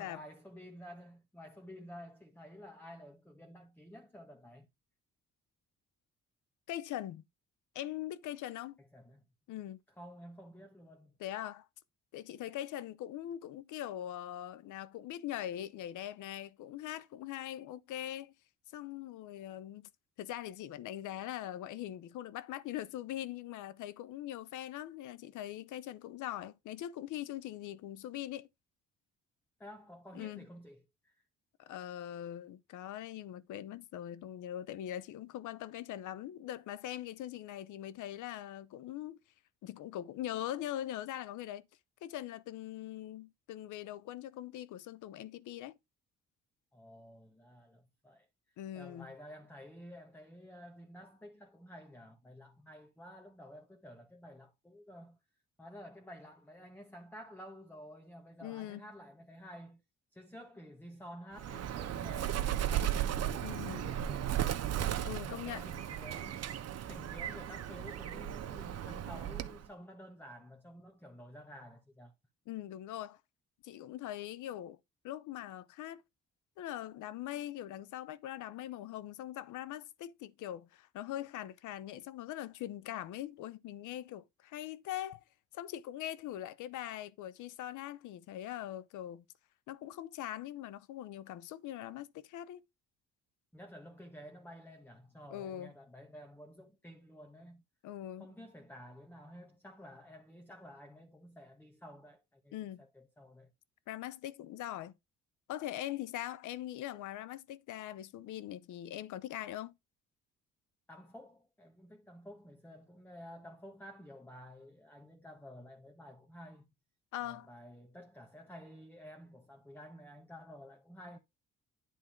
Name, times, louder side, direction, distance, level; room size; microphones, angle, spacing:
voice 1, 0.0-4.7 8.8-9.2 10.0-11.2 29.6-31.2 46.7-55.2 55.6-59.8 60.1-64.7 65.2-66.5 66.8-72.1 93.5-97.6 98.2-103.5 110.9-116.7 117.2-121.2, equal, 5° left, 1.3 m, -52 dB
voice 2, 6.7-7.2 7.7-8.8 9.5-9.8 11.2-11.7 12.1-18.3 18.7-19.9 20.2-28.5 30.1-30.5 31.6-39.2 39.6-41.6 42.0-45.7 48.6-49.1 58.4-58.8 63.4-63.9 65.0-65.7 72.5-73.2 73.6-74.8 75.0-76.0 76.6-85.2 85.5-89.2 89.7-92.6 95.3-95.7 97.8-98.3 102.5-102.8 103.9-104.9 105.5-109.7 117.1-117.5, left 12 dB, 85° left, 0.8 m, -42 dB
Bird, 61.4-69.6, right 11 dB, 55° right, 1.0 m, -36 dB
10.0 x 3.6 x 4.4 m
cardioid pair, 90°, 30 cm